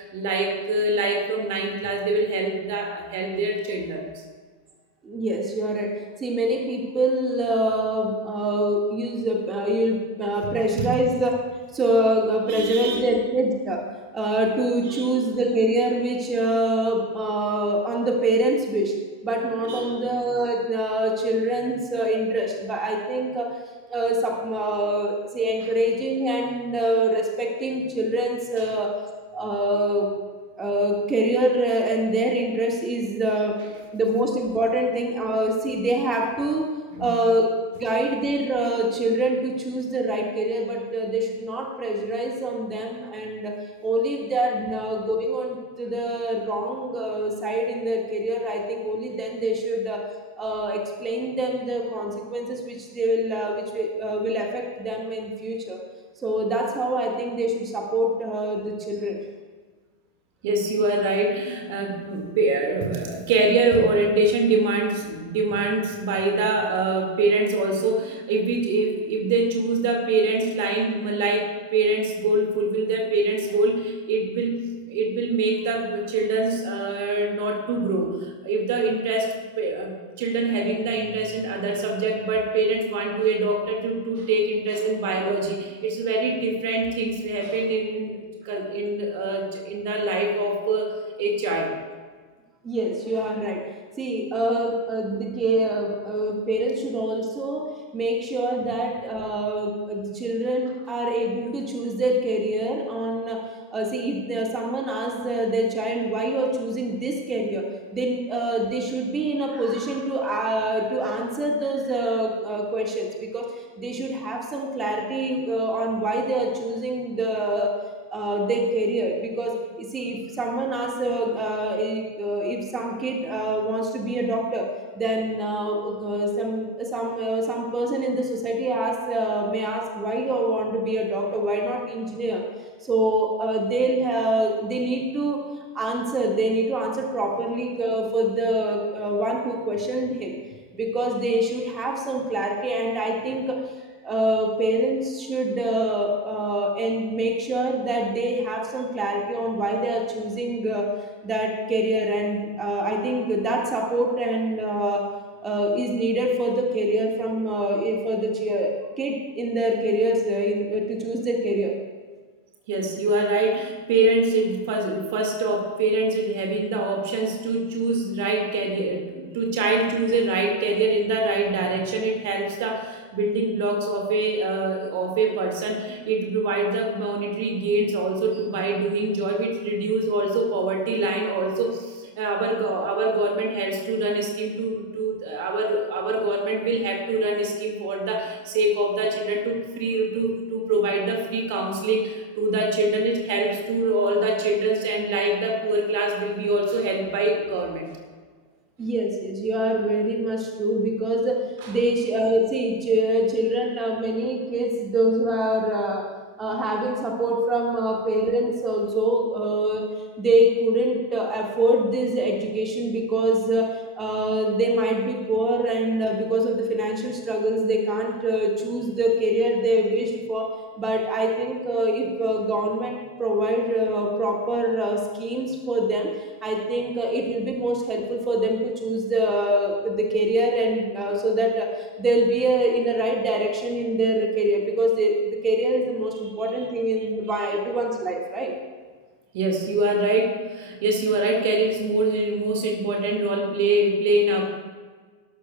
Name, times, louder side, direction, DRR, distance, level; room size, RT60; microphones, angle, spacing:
voice 1, 0.0-4.2 10.4-11.0 12.5-13.2 14.8-15.2 19.6-20.1 28.6-28.7 33.6-33.8 35.2-35.3 36.9-37.1 60.4-88.2 88.4-90.9 91.2-91.7 162.7-197.9 201.6-201.9 218.8-219.1 236.4-236.7 237.3-237.5 239.3-244.4, right 2 dB, 50° right, 2 dB, 2.0 m, -24 dB
voice 2, 5.0-5.9 6.2-11.3 11.7-13.8 14.1-18.9 19.2-23.5 23.9-29.0 29.3-30.1 30.6-33.6 33.9-36.6 37.0-43.5 43.8-50.0 50.4-55.8 56.2-59.2 92.6-93.6 94.0-97.7 97.9-103.4 103.7-107.6 107.9-113.5 113.8-117.7 118.1-124.7 125.0-132.4 132.9-135.4 135.8-140.3 140.7-143.6 144.0-150.9 151.2-155.1 155.4-161.7 198.8-201.4 201.7-206.1 206.4-209.8 210.2-220.5 220.8-226.1 226.4-231.7 232.0-238.5, right 1 dB, 20° right, 0 dB, 1.9 m, -25 dB
19.5 x 12.5 x 2.3 m, 1.4 s
figure-of-eight pair, 90°, 0 cm